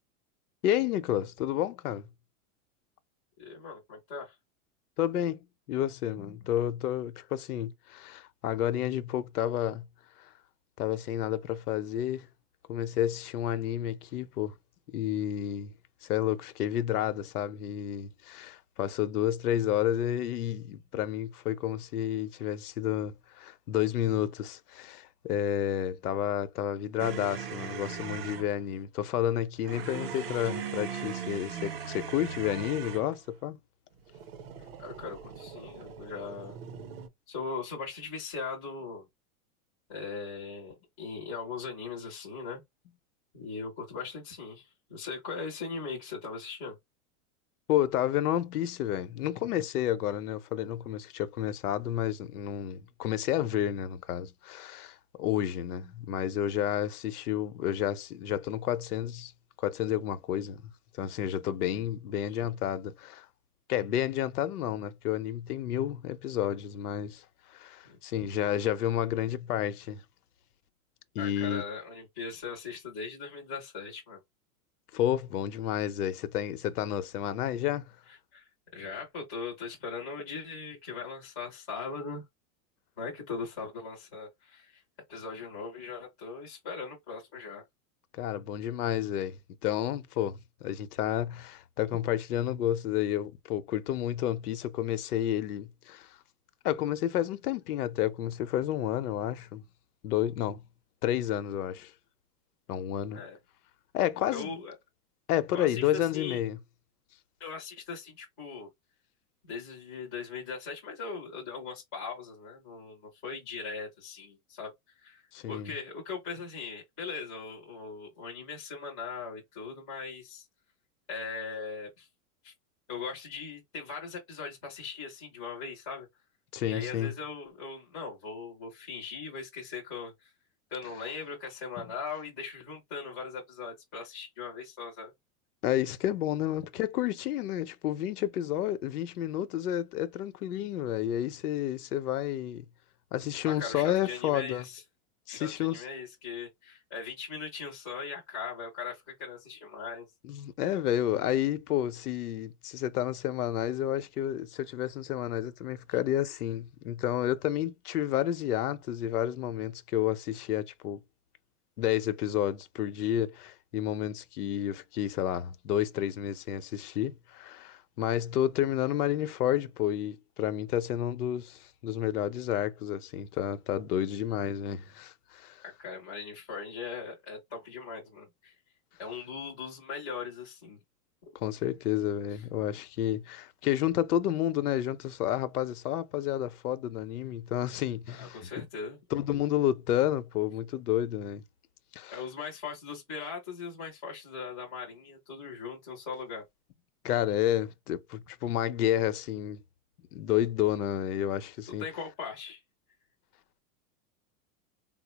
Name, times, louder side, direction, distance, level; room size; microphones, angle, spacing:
voice 1, 0.6-2.1 5.0-5.4 5.7-9.8 10.2-10.3 10.8-12.3 12.7-14.5 14.9-15.7 16.0-33.6 47.7-59.3 59.6-60.7 61.0-63.3 63.7-67.2 67.5-70.0 71.1-71.6 74.9-77.9 88.1-89.4 89.6-96.1 96.6-99.6 100.0-100.6 101.0-101.9 102.7-103.2 103.9-104.6 105.3-106.6 115.3-115.7 126.5-127.1 135.6-142.6 143.1-144.6 145.3-145.8 150.2-161.0 161.8-175.6 181.3-188.6 189.1-191.4 191.9-192.2 197.0-199.6 200.1-201.9, left 11 dB, 85° left, 0.7 m, -30 dB
voice 2, 3.4-4.3 34.8-36.6 37.3-39.0 39.9-42.6 43.3-46.8 62.2-62.5 67.8-68.0 71.2-74.2 78.3-78.4 78.7-82.2 83.0-84.8 85.1-87.6 103.1-103.4 104.3-104.8 105.5-106.4 107.4-108.7 109.4-114.7 115.0-115.2 115.5-120.4 121.1-122.1 122.4-122.5 122.9-126.1 126.7-130.1 130.7-135.1 136.6-136.7 143.5-144.8 145.3-150.1 175.6-178.5 179.0-180.8 188.1-189.0 192.1-196.4 201.8-202.6, left 5 dB, 10° left, 0.4 m, -39 dB
sound 1, 27.0-28.5 29.6-33.1 34.1-37.1, right 7 dB, 45° right, 0.5 m, -39 dB
4.2 x 2.0 x 2.8 m
supercardioid pair, 175°, 44 cm